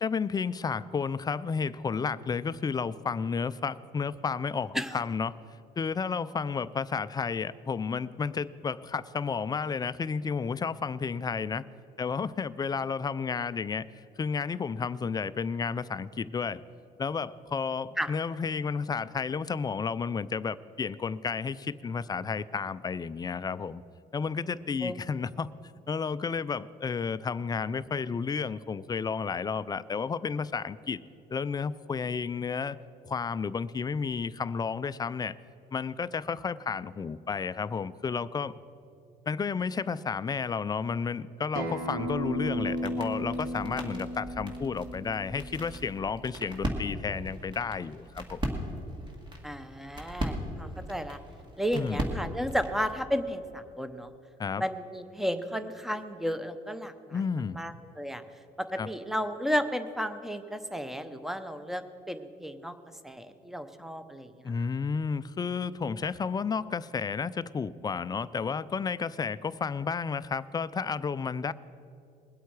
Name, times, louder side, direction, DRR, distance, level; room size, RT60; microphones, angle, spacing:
voice 1, 0.0-5.3 5.8-11.6 12.0-13.9 14.2-16.6 17.0-23.8 24.1-25.5 25.9-31.0 31.3-32.8 33.0-35.4 35.7-38.5 39.3-48.4 51.7-52.0 54.4-54.6 57.1-57.6 58.8-58.9 64.4-71.5, left 5 dB, 25° left, 16 dB, 0.4 m, -32 dB
Acoustic guitar, 41.5-46.7, equal, 65° right, 2.2 m, -35 dB
sound 1, 42.0-52.9, equal, 25° right, 1.9 m, -38 dB
voice 2, 49.4-51.2 51.6-54.1 54.6-57.2 57.5-58.2 58.7-62.7 63.0-64.5, equal, ahead, 10 dB, 0.7 m, -33 dB
21.0 x 8.2 x 4.7 m, 2.7 s
cardioid pair, 110°, 17 cm